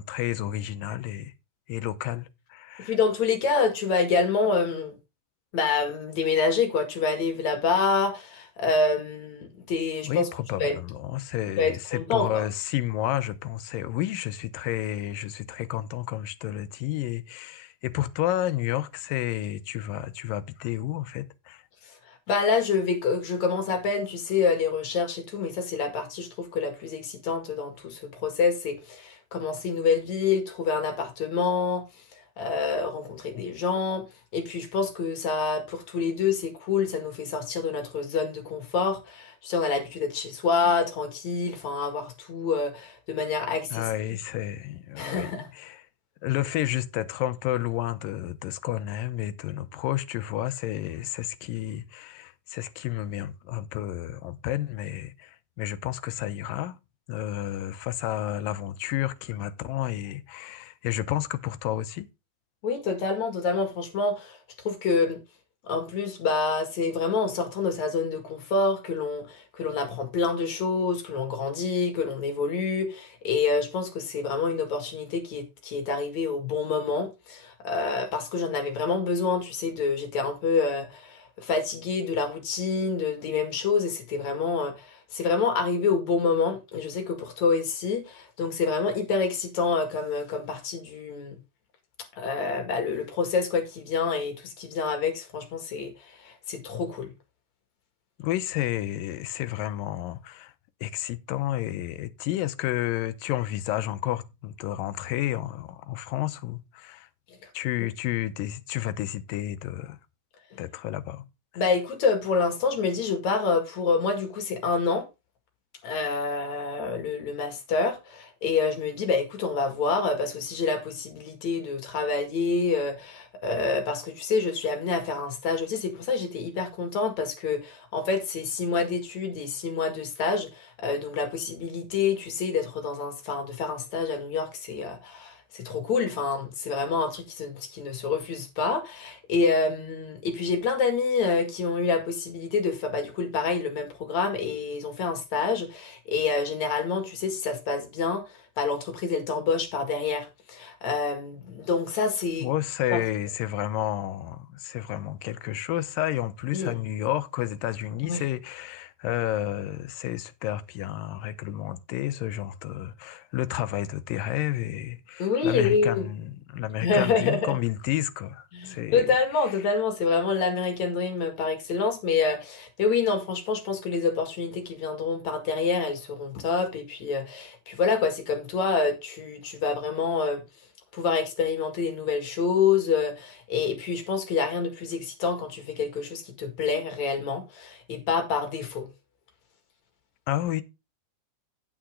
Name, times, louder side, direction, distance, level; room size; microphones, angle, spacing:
voice 1, 0.0-1.3 1.7-3.0 10.0-21.6 43.7-45.8 46.2-56.8 57.1-62.1 98.2-100.5 100.8-107.1 107.5-110.0 110.6-111.3 152.4-169.1 190.3-190.6, left 14 dB, 85° left, 2.4 m, -31 dB
voice 2, 2.9-5.0 5.5-10.3 10.6-10.8 11.6-12.4 22.1-31.8 32.4-34.0 34.3-43.8 45.0-45.5 62.6-64.4 64.6-65.2 65.7-91.4 92.2-97.1 111.6-115.0 115.8-148.2 148.6-152.5 152.9-153.0 156.5-156.7 158.0-158.2 165.2-166.1 166.8-167.6 168.5-180.4 180.9-188.9, left 5 dB, 55° left, 3.2 m, -27 dB
9.0 x 8.8 x 3.7 m
omnidirectional pair, 3.9 m